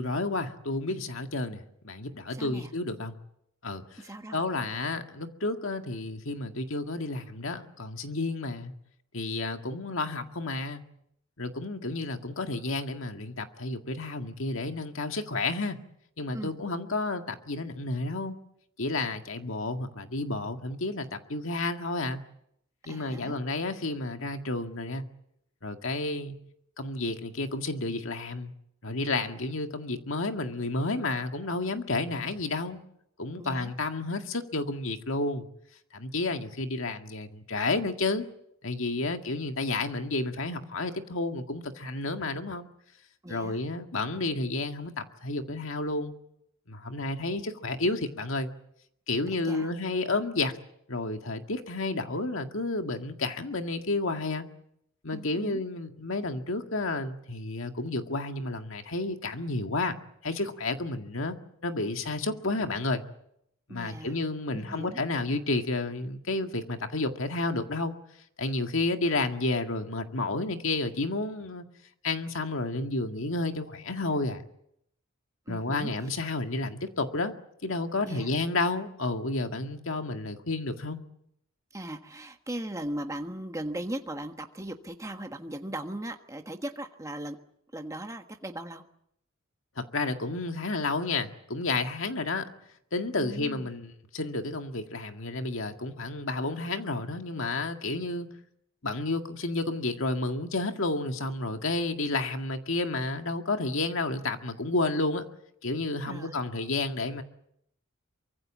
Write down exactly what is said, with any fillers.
Rối quá, tui hông biết sao hết trơn nè, bạn giúp đỡ Sao tui nè? xíu được hông? Ừ, Sao đó? số là á, lúc trước á thì khi mà tui chưa có đi làm đó, còn sinh viên mà, thì, à, cũng lo học không à, rồi cũng, kiểu như là, cũng có thời gian để mà luyện tập thể dục thể thao này kia để nâng cao sức khỏe ha. Nhưng mà tui Ừm. cũng hổng có tập gì nó nặng nề đâu, chỉ là chạy bộ hoặc là đi bộ, thậm chí là tập yoga thôi à. À Nhưng mà dạo há. gần đây á, khi mà ra trường rồi á, rồi cái công việc này kia cũng xin được việc làm, rồi đi làm, kiểu như, công việc mới, mình người mới mà, cũng đâu dám trễ nải gì đâu, cũng toàn Yeah. tâm hết sức vô công việc luôn. Thậm chí là nhiều khi đi làm về còn trễ nữa chứ, tại vì á, kiểu như, người ta dạy mình gì mình phải học hỏi và tiếp thu, mà cũng thực hành nữa mà, đúng hông? Yeah. Rồi á, bẵng đi thời gian hông có tập thể dục thể thao luôn, mà hôm nay thấy sức khỏe yếu thiệt bạn ơi, kiểu Ái như, chà. hay ốm vặt, rồi thời tiết thay đổi là cứ bệnh cảm, bệnh này kia hoài à. Mà, Ừm kiểu hứm. như, mấy lần trước á thì, à, cũng vượt qua, nhưng mà lần này thấy cảm nhiều quá, thấy sức khỏe của mình á, nó bị sa sút quá à bạn ơi. Mà, kiểu Yeah, như, mình mình hông có hiểu. thể nào duy trì, ờ, cái việc mà tập thể dục thể thao được đâu, tại nhiều khi á đi làm về rồi mệt mỏi này kia, rồi chỉ muốn, ơ, ăn xong rồi lên giường nghỉ ngơi cho khỏe thôi à. Ừm Rồi qua hứm. ngày hôm sau thì đi làm tiếp tục đó, chứ đâu có thời Yeah. gian đâu. Ừ, bây giờ bạn cho mình lời khuyên được hông? À, cái lần mà bạn gần đây nhất mà bạn tập thể dục thể thao hay bạn vận động á, ờ, thể chất đó, là lần lần đó đó, cách đây bao lâu? Thật ra là cũng khá là lâu á nha, cũng vài tháng rồi đó, tính từ khi mà Ừm. mình xin được cái công việc làm cho đến bây giờ cũng khoảng ba bốn tháng rồi đó. Nhưng mà á, kiểu như, bận vô c xin vô công việc rồi mừng muốn chết luôn, rồi xong rồi cái đi làm này kia mà, đâu có thời gian đâu luyện tập mà cũng quên luôn á, kiểu như, hông có Rồi. còn thời gian để mà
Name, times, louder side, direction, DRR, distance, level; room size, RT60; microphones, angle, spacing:
voice 1, 0.0-3.2 3.6-8.7 9.1-10.8 11.4-15.8 16.2-18.4 18.8-22.2 22.9-25.1 25.6-26.4 26.8-28.5 28.8-32.8 33.2-35.5 35.9-38.3 38.6-42.7 43.3-46.1 46.7-48.5 49.1-50.5 50.9-54.5 55.0-60.0 60.2-61.4 61.6-63.0 63.7-67.9 68.4-71.6 72.0-74.4 75.5-77.3 77.6-81.0 89.8-92.5 92.9-98.3 98.8-105.2 105.6-107.2, left 2 dB, 70° left, 6 dB, 1.9 m, -31 dB
voice 2, 2.3-2.7 4.0-4.4 16.3-16.6 22.8-23.4 33.4-33.7 43.2-43.6 49.4-49.7 55.1-55.6 63.7-64.1 64.5-65.0 75.5-75.9 78.1-78.3 81.7-87.4 87.7-88.8 93.2-93.7 106.1-106.4, right 1 dB, 15° right, 5 dB, 1.4 m, -38 dB
24.5 x 23.5 x 7.4 m, 0.75 s
head